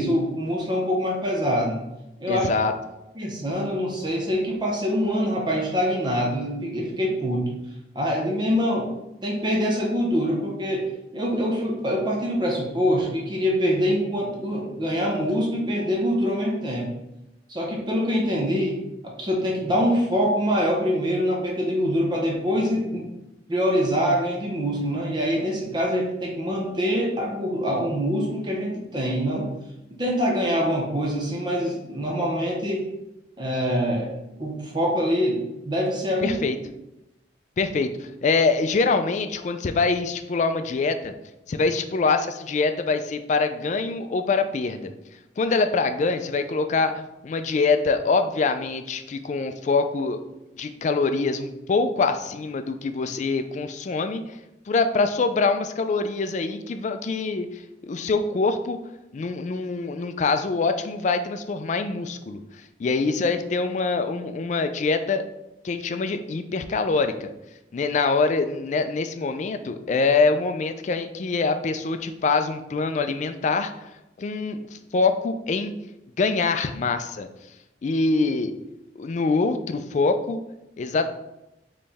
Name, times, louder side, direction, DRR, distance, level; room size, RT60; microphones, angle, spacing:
voice 1, 0.0-1.8 2.2-2.5 3.2-7.5 7.9-8.9 9.2-16.9 17.5-23.1 23.5-29.5 30.0-32.9 33.4-34.1 34.4-36.6, equal, 25° right, -1 dB, 0.6 m, -24 dB
voice 2, 2.3-2.7 36.2-36.6 37.6-41.1 41.5-44.9 45.4-50.2 50.6-54.2 54.7-58.8 59.1-62.4 62.8-65.2 65.6-67.3 67.7-73.7 74.2-75.7 76.2-77.3 77.8-78.5 79.0-80.4 80.8-81.1, left 4 dB, 40° left, 8 dB, 0.3 m, -24 dB
4.3 x 3.1 x 3.4 m, 0.93 s
head